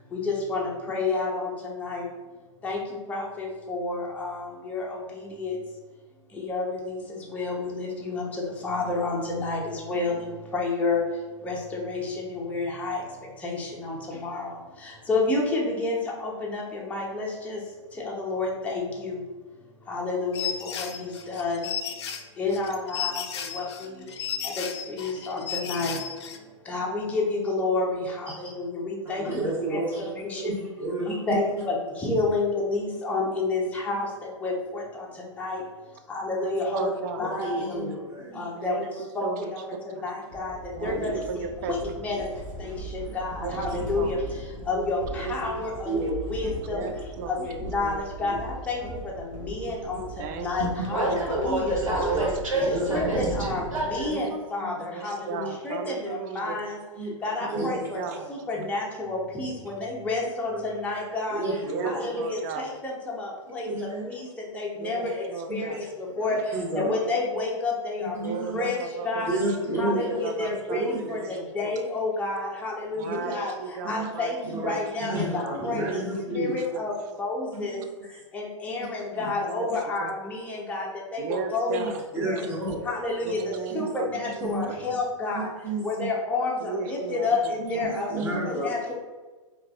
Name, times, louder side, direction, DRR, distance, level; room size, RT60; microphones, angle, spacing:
voice 1, 0.0-2.1 2.6-5.6 6.3-17.6 17.9-19.2 19.9-21.7 22.3-29.3 29.7-30.5 31.1-35.6 36.1-36.8 37.1-37.8 38.3-38.8 39.1-41.2 41.7-41.8 42.0-42.2 42.6-44.2 44.6-46.9 47.3-52.1 52.9-56.8 57.2-58.0 58.3-61.4 61.8-69.4 69.8-76.0 76.3-76.9 77.2-81.7 82.2-82.5 82.8-85.5 85.8-88.1 88.5-88.9, left 3 dB, 10° left, -3 dB, 0.6 m, -30 dB
sound 1, 20.3-26.4, left 8 dB, 55° left, 0.4 m, -34 dB
voice 2, 29.2-30.0 30.3-31.4 37.2-38.6 40.8-41.0 42.6-43.1 44.7-44.9 45.8-46.5 46.8-46.9 47.4-47.5 47.8-47.9 48.3-48.4 51.8-52.3 52.6-53.3 54.0-54.7 55.3-55.5 57.0-57.2 57.5-57.8 58.6-58.7 60.5-60.6 61.0-61.1 61.3-62.1 63.6-64.0 64.5-64.6 64.9-65.1 65.5-65.7 66.1-67.1 68.1-68.7 69.1-71.2 73.0-73.3 73.8-74.1 74.4-76.7 77.5-77.8 79.2-79.3 81.7-82.9 83.7-83.8 84.4-84.7 85.3-86.1 87.6-88.8, right 1 dB, 15° right, -4 dB, 1.0 m, -31 dB
voice 3, 36.4-37.3 38.6-39.5 40.7-42.0 43.4-44.1 45.2-45.6 46.6-47.4 50.2-50.5 51.0-51.4 51.9-52.9 54.8-56.6 57.5-58.3 61.6-62.7 64.7-65.8 68.2-71.8 73.0-74.3 74.6-74.8 75.7-76.9 79.5-80.1 81.2-82.1 83.2-84.6 86.6-88.5, right 6 dB, 35° right, 6 dB, 0.4 m, -36 dB
Train, 40.3-54.1, right 2 dB, 75° right, 0.9 m, -33 dB
4.5 x 2.4 x 2.3 m, 1.3 s
figure-of-eight pair, 110°, 17 cm